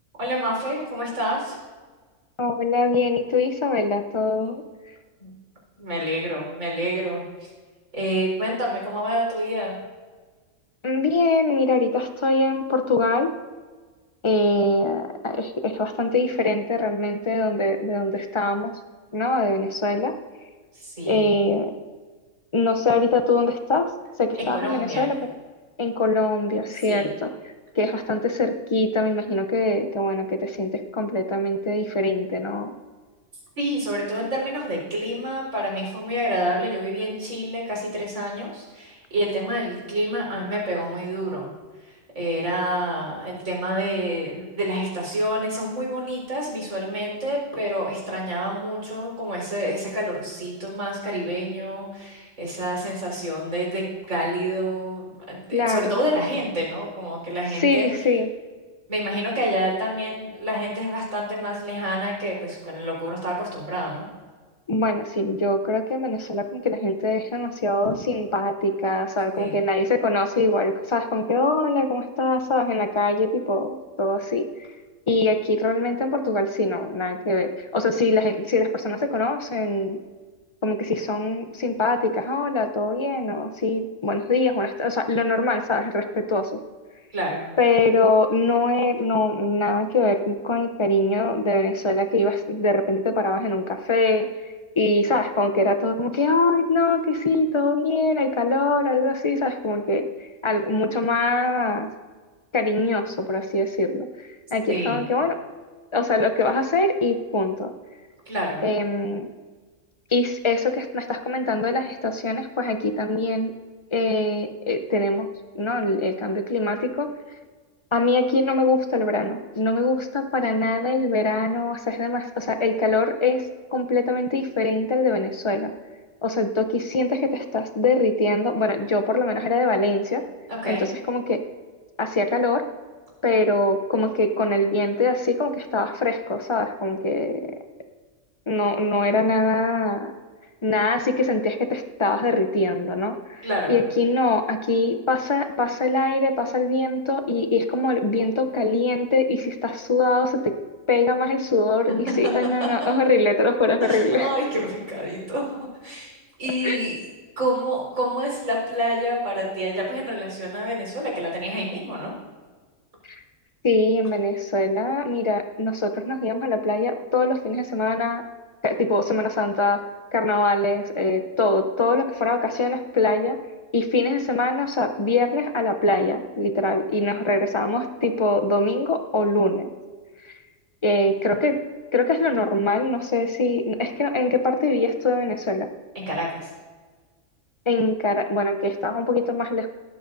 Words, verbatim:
Hola Mafe, ¿cómo estás? Hola, bien. ¿Y tú, Isabela? ¿Todo? Me alegro, me alegro. Eh, cuéntame, ¿cómo va tu día? Bien, mira, ahorita estoy en Portugal. eh, es, es bastante diferente realmente de donde, de donde estábamos, ¿no? De Venezuela. Sí, Eh, no sé ahorita tú dónde estás. Sé que en estabas en Venezuela, Colombia. pero en Colombia, ¿cierto? Sí, Que es bastante cerquita. Me imagino que, que, bueno, que te sientes completamente diferente, ¿no? sí, sobre todo en términos de clima, para mí fue muy agradable. Yo viví en Chile casi tres años y el tema del clima a mí me pegó muy duro. Era el tema de, de las estaciones, son muy bonitas visualmente, pero extrañaba mucho como ese, ese calorcito más caribeño, esa sensación de, de cálido, de- sobre todo de Claro. la gente, ¿no? Como que la Sí, gente, sí. me imagino que allá también la gente es bastante más lejana que pues, con lo que uno está acostumbrado, ¿no? Bueno, sí, yo creo que en Venezuela como que la gente es demasiado simpática, ¿sabes? Como que Sí, nadie se conoce igual, ¿sabes? Como que, hola, ¿cómo estás? ¿Sabes? En la calle, tipo, todo así. Y aquí realmente en Portugal sí, no, nada que ver. O sea, si, la gente, si las personas se conocen, como que si son simpáticas, hola, ¿todo bien? O sí, buenos días, buenas tardes, o sea, lo normal, ¿sabes? Respetuoso, claro. pero no es no, nada que ver con el cariño de Venezuela, que ibas, de repente te parabas en un café y, ¿sabes? Como que era todo como que, ay, no, que sí, todo bien, el calor, algo así, ¿sabes? Como que algo mucho más cariñoso, por así decirlo. Aquí es como que, Sí, bueno, o sea, lo que vas a hacer y punto. claro. Em, y s- eso que me estás comentando de las estaciones, pues aquí también eh, eh, tenemos, ¿no? el el cambio climático. A mí aquí no me gusta el verano, no me gusta para nada el verano, o sea, es demas- o sea, el calor es completamente diferente al de Venezuela. O sea, tú aquí sientes que te estás derritiendo. Bueno, yo por lo menos era de Valencia, Ok, entonces como que hacía calor, pero como que con el viento así como que estaba fresco, ¿sabes? Como que no, no era nada, nada así que sentías que te estabas derritiendo, ¿no? Y claro. aquí no, aquí pasa, pasa el aire, pasa el viento y, y es como el viento caliente y si estás sudado se te pega más el sudor y sí, ay, no, no, es horrible, te lo juro, es horrible. Ay, qué pecadito. ¿Y cómo, cómo es la playa para ti allá, pues en relación a Venezuela, que la tenías ahí mismo, ¿no? Sí, en Venezuela, mira, nosotros nos íbamos a la playa todos los fines de semana, eh, tipo Semana Santa, carnavales, eh, todo, todo lo que fuera vacaciones, playa, y fines de semana, o sea, viernes a la playa, literal, y nos regresábamos tipo domingo o lunes. Eh, creo que, creo que es lo normal, no sé si, es que ¿en qué parte vivías tú de Venezuela? En Caracas. En Cara, bueno, que estaba un poquito más lejos.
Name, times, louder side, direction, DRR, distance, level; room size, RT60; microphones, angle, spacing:
voice 1, 0.2-1.6 4.3-4.5 5.2-5.3 5.8-7.5 7.9-9.7 20.7-21.4 24.4-25.1 26.9-27.1 33.6-41.5 42.1-58.1 58.9-64.1 69.3-69.6 87.1-87.4 104.7-105.0 108.3-108.6 130.5-130.9 143.4-143.7 151.9-152.0 152.2-152.3 152.6-152.7 153.8-156.1 156.4-157.0 157.4-162.1 185.9-186.5, equal, 80° right, -2 dB, 4.9 m, -28 dB
voice 2, 2.4-4.6 10.8-13.3 14.2-18.7 19.1-20.1 21.1-21.7 22.5-23.9 24.2-25.3 25.8-27.3 27.8-32.7 55.5-56.0 57.6-58.3 64.7-74.4 75.1-80.0 80.6-86.6 87.6-94.3 94.8-100.0 100.4-101.9 102.5-104.1 104.5-105.3 105.9-107.7 108.6-109.3 110.1-113.5 113.9-115.3 115.5-117.1 117.9-123.4 123.7-125.7 126.2-130.2 130.6-130.8 131.1-131.4 132.0-132.6 133.2-137.4 138.5-140.1 140.6-150.5 150.9-151.9 152.2-154.3 156.6-156.8 163.1-163.2 163.6-168.2 168.6-169.8 170.1-173.4 173.7-179.7 180.8-181.5 181.9-185.7 187.7-189.7, left 2 dB, 30° left, 7 dB, 0.6 m, -23 dB
18.5 x 13.5 x 2.7 m, 1.4 s
omnidirectional pair, 1.4 m